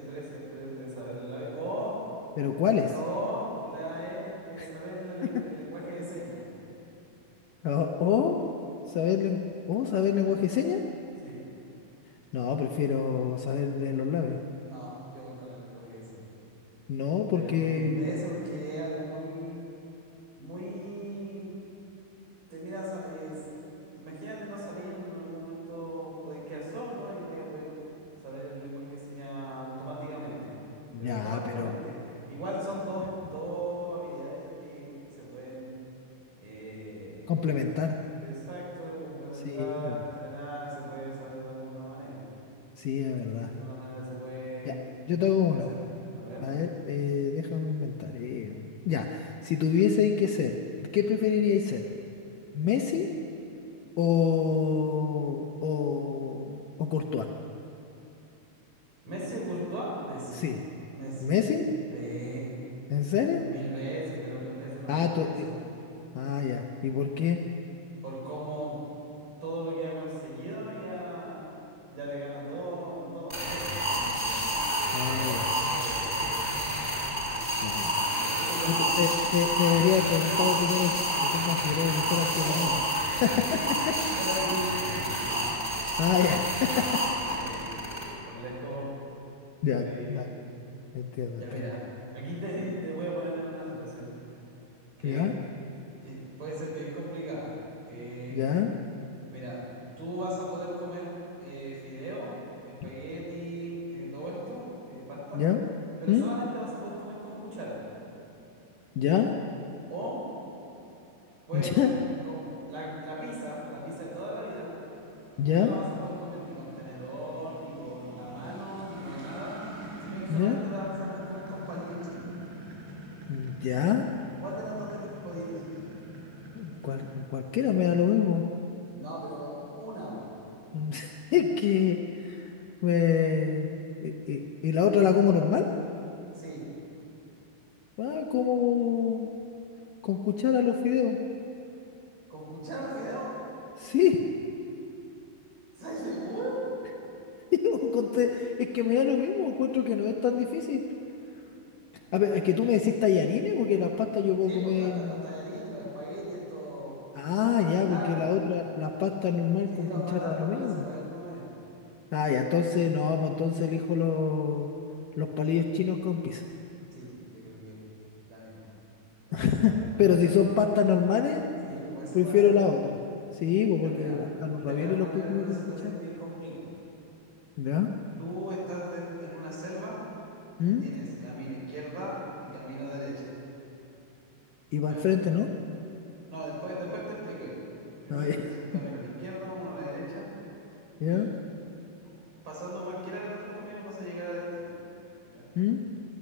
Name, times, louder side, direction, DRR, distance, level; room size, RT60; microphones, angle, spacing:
voice 1, 0.0-2.0 2.8-6.4 11.2-11.4 14.6-16.3 17.3-19.6 20.4-21.5 22.5-23.4 23.9-27.7 28.2-30.5 31.0-35.7 36.4-37.6 38.2-42.2 43.4-44.8 45.4-46.5 59.0-60.4 60.9-61.3 61.9-62.5 63.4-65.6 68.0-69.0 69.4-71.5 71.9-74.3 75.0-75.4 75.7-76.5 78.1-79.2 82.4-82.8 83.1-83.3 84.1-85.4 86.9-88.9 89.7-90.3 91.4-91.8 92.1-94.1 95.0-95.2 96.0-97.5 97.9-98.4 99.3-99.6 100.0-101.1 101.4-102.4 102.6-105.4 106.0-107.8 109.9-110.2 111.5-112.0 112.2-114.7 115.6-119.6 120.0-122.3 124.4-125.8 128.9-130.3 136.4-136.6 142.3-143.3 145.8-146.6 152.0-152.7 154.4-156.9 157.7-158.3 159.7-161.5 166.9-167.8 168.3-168.7 169.3-170.1 171.6-172.6 173.8-174.2 174.7-176.7 178.2-180.0 180.7-183.3 184.8-185.1 186.3-187.6 188.0-190.3 191.0-191.2 192.4-194.7 195.2-195.4, right 1 dB, 60° right, -3 dB, 8.0 m, -38 dB
voice 2, 2.4-2.9 4.6-4.7 7.6-8.4 8.9-9.4 9.7-10.8 12.3-14.4 16.9-18.1 30.9-31.7 37.3-38.0 39.4-40.0 42.8-43.5 44.7-44.8 45.1-45.7 46.4-50.6 50.9-51.8 52.5-53.1 54.0-57.3 60.3-60.6 61.2-61.7 62.9-63.5 64.9-65.3 66.2-67.4 74.9-75.4 77.6-78.0 78.7-80.9 81.2-82.7 83.2-83.9 86.0-86.8 89.6-90.3 90.9-91.7 95.0-95.3 98.3-98.7 105.3-105.6 106.1-106.3 109.0-109.3 111.5-111.9 115.4-115.7 120.3-120.6 123.3-124.0 126.6-128.4 130.7-132.5 132.8-133.7 134.0-135.7 138.0-139.3 140.0-141.2 143.8-144.2 147.5-150.8 152.1-155.1 157.2-160.9 162.1-164.7 165.2-166.4 169.3-169.7 170.0-171.4 172.1-173.0 173.4-176.0 177.6-177.9 180.6-180.8 184.7-185.5 188.1-188.4 191.0-191.3 195.6-195.8, left 8 dB, 70° left, 2 dB, 2.2 m, -26 dB
sound 1, 73.3-88.0, equal, 5° right, 5.8 m, -29 dB
sound 2, 111.0-127.1, right 1 dB, 85° right, 6.5 m, -44 dB
28.5 x 12.5 x 9.6 m, 2.9 s
omnidirectional pair, 4.7 m